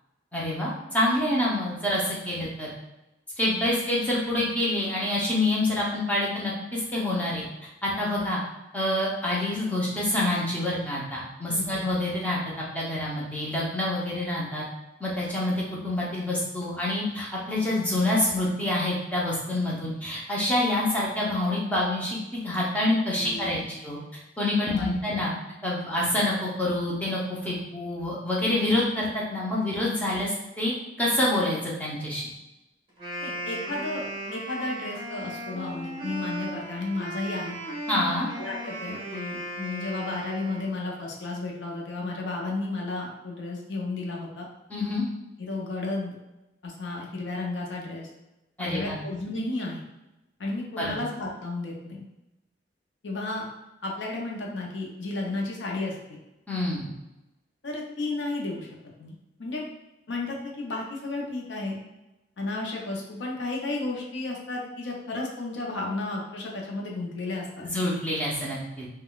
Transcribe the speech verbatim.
अरे वाह! चांगलं आहे ना मग जर असं केलं तर. स्टेप बाय स्टेप जर पुढे गेले आणि असे नियम जर आपण पाळले तर नक्कीच ते होणार आहे. आता बघा अ, आलीच गोष्ट सणांची बरं का आता. मग हं. सण वगैरे राहतात आपल्या घरामध्ये, लग्न वगैरे राहतात. मग त्याच्यामध्ये कुटुंबातील वस्तू आणि आपल्या ज्या जुन्या स्मृती आहेत त्या वस्तूंमधून, अशा यांसारख्या भावनिक बाबींशी ती हाताळणी कशी करायची हो? कोणी-कोणी म्हणतं ना, अ, असं नको करू, ते नको फेकू व वगैरे विरोध करतात ना, मग विरोध झाल्यास ते कसं बोलायचं त्यांच्याशी? नाही, एखादं एखादा ड्रेस असतो ना, मी मी मान्य करते आणि माझाही आहे. हां. मला आठवतंय, की मी जेव्हा बारावी मध्ये मला फर्स्ट क्लास भेटला होता, तेव्हा माझ्या बाबांनी मला तो ड्रेस घेऊन दिला होता. हं, हं. आणि तो गडद असा हिरव्या रंगाचा ड्रेस अरे माझ्याकडे वाह! अजूनही आहे आणि मी बरोबर. कुणालाच हात लावून देत नाही. किंवा आपल्याकडे म्हणतात ना, की जी लग्नाची साडी असते, हं. तर ती नाही देऊ शकत मी. म्हणजे म्हणतात ना, की बाकी सगळं ठीक आहे. अनावश्यक वस्तू, पण काही-काही गोष्टी असतात, की ज्या खरंच तुमच्या भावना अक्षरशः त्याच्यामध्ये गुंतलेल्या असतात. जोडलेले असं नक्कीच.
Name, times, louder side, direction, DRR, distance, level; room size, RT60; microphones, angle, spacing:
voice 1, 0.3-2.7 3.4-7.5 7.8-8.4 8.7-12.4 12.7-14.6 15.0-22.2 22.4-24.0 24.4-25.3 25.6-30.7 31.0-32.3 37.9-38.3 44.7-45.1 48.6-49.0 50.8-50.9 56.5-56.9 67.6-68.9, left 1 dB, 10° left, -6 dB, 0.6 m, -27 dB
voice 2, 11.5-11.9 23.2-23.8 24.7-25.0 33.2-37.6 38.4-44.5 45.4-46.2 46.6-48.1 48.6-49.8 50.4-52.0 53.0-53.5 53.8-56.2 57.6-58.7 59.0-59.1 59.4-59.7 60.1-61.8 62.4-67.7, left 2 dB, 75° left, -1 dB, 0.6 m, -33 dB
Wind instrument woodwind instrument, 32.9-40.9, right 1 dB, 30° right, 1.2 m, -36 dB
3.7 x 2.2 x 2.3 m, 0.97 s
head